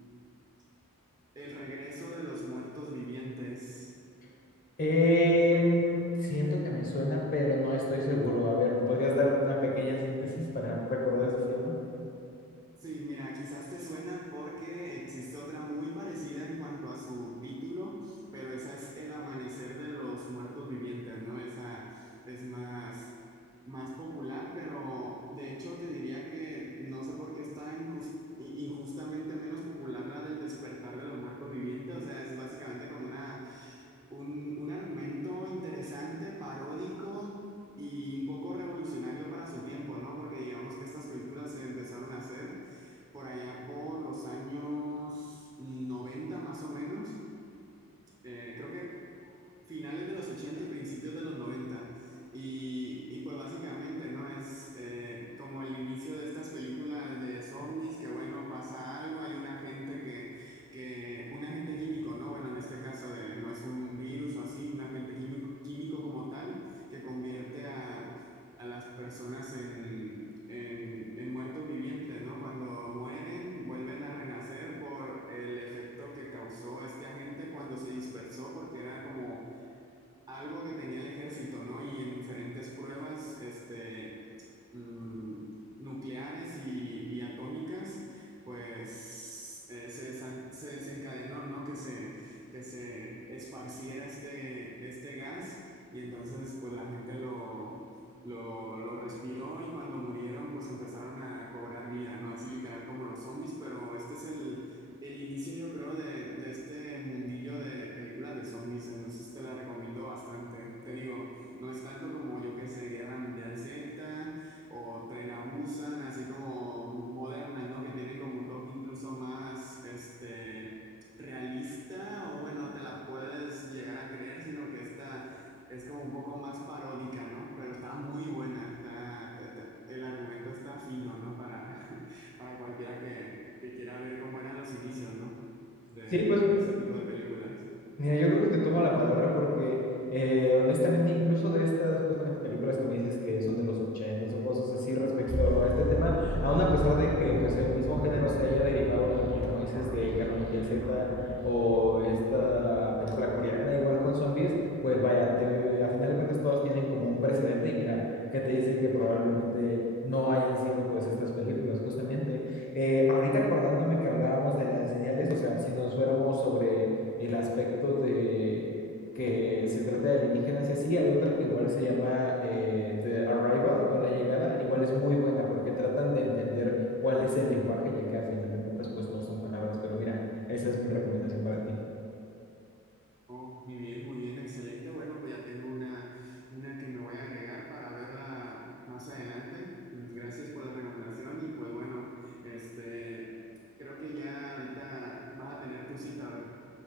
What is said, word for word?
El regreso de los muertos vivientes. Eh, siento que me suena, pero no estoy seguro. A ver, ¿me podrías dar una pequeña síntesis para recordar si sí o no? Sí, mira, quizás te suena porque existe otra muy parecida en cuanto a su título, pero esa es El amanecer de los muertos vivientes, ¿no? Esa es más, más popular, pero de hecho te diría que no sé por qué está injus- i- injustamente menos popular la del despertar de los muertos vivientes, o sea, es básicamente como una un, un argumento interesante, paródico y un poco revolucionario para su tiempo, ¿no? Porque digamos que estas películas se empezaron a hacer por allá por los años noventa más o menos. Eh, creo que finales de los ochenta y principios de los noventa. Y, y pues básicamente, ¿no? Es eh, como el inicio de estas películas de zombies, que bueno, pasa algo, hay un agente que, que un agente químico, ¿no? Bueno, en este caso de, no es un virus o así, un agente químico, químico como tal, que convierte a, a las personas en, en, en muertos vivientes, ¿no? Cuando mueren, vuelven a renacer por el efecto que causó este agente cuando se dispersó, porque era como algo que tenía el ejército, ¿no? Y en diferentes pruebas este, mm, nucleares y, y atómicas, pues eh, se, desa- se desencadenó, ¿no? Que se, que se esparciera este, este gas y entonces pues la gente lo, lo, lo respiró y cuando murieron pues empezaron a cobrar vida, ¿no? Así literal como los zombies, pero este es el, el inicio yo creo de, de este mundillo de películas de zombies, entonces te la recomiendo bastante. Te digo, no es tanto como yo que sé, Guerra Mundial Z o Tren a Busan, así como modernas, ¿no? Que tienen como un toque incluso más este, realista o bueno, te la puedes llegar a creer, sino que esta es como un poco más paródica, ¿no? Pero está muy buena, está, el argumento está fino, ¿no? Para, para cualquiera que, que quiera ver cómo eran los inicios, ¿no? Sí, De, pues de este tipo de películas. mira, yo creo que te tomo la palabra porque eh, honestamente incluso de estas justamente películas que me dices que son de los ochentas o cosas así respecto a este tema, aún a pesar de que pues el mismo género se haya derivado también, como dices, de Guerra Mundial Z o esta película coreana igual con zombies, pues vaya, te- a final de cuentas todos tienen como un precedente y mira, que te dicen que probablemente no hayan sido pues estas películas justamente. Eh, ahorita acordándome que hablábamos de las señales, o sea, si nos fuéramos sobre el aspecto de que se trata de alienígenas y así, hay otra que igual se llama eh, The Arrival o La Llegada, igual es muy buena porque tratan de entender cuál es el lenguaje, ya que al final de cuentas pues no son palabras, pero mira, esa es mi recomendación para ti. Oh, muy bien, muy bien, excelente. Bueno, pues ya tengo una, una que me voy a agregar para verla más adelante. Mm, Gracias por la recomendación y pues bueno, este, creo que ya ahorita vas a tener tu cita, ¿verdad?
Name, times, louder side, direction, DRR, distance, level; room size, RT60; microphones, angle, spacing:
voice 1, 1.4-3.9 12.8-23.1 23.6-33.8 34.1-37.4 37.8-47.2 48.2-49.0 49.7-68.1 68.6-79.7 80.3-84.2 84.7-85.5 85.8-97.8 98.2-120.7 121.1-135.4 135.9-137.6 183.3-193.4 193.8-196.5, equal, 15° right, -4 dB, 0.3 m, -40 dB
voice 2, 4.8-11.7 136.1-136.7 138.0-139.8 140.1-151.1 151.4-154.5 154.8-158.0 158.3-166.8 167.2-168.7 169.2-176.8 177.0-180.2 180.5-181.7, left 1 dB, 40° left, -2 dB, 0.6 m, -28 dB
Deepened Hit, 145.3-155.3 155.5-155.7, equal, 60° right, 0.6 m, -35 dB
6.6 x 2.3 x 3.0 m, 2.6 s
head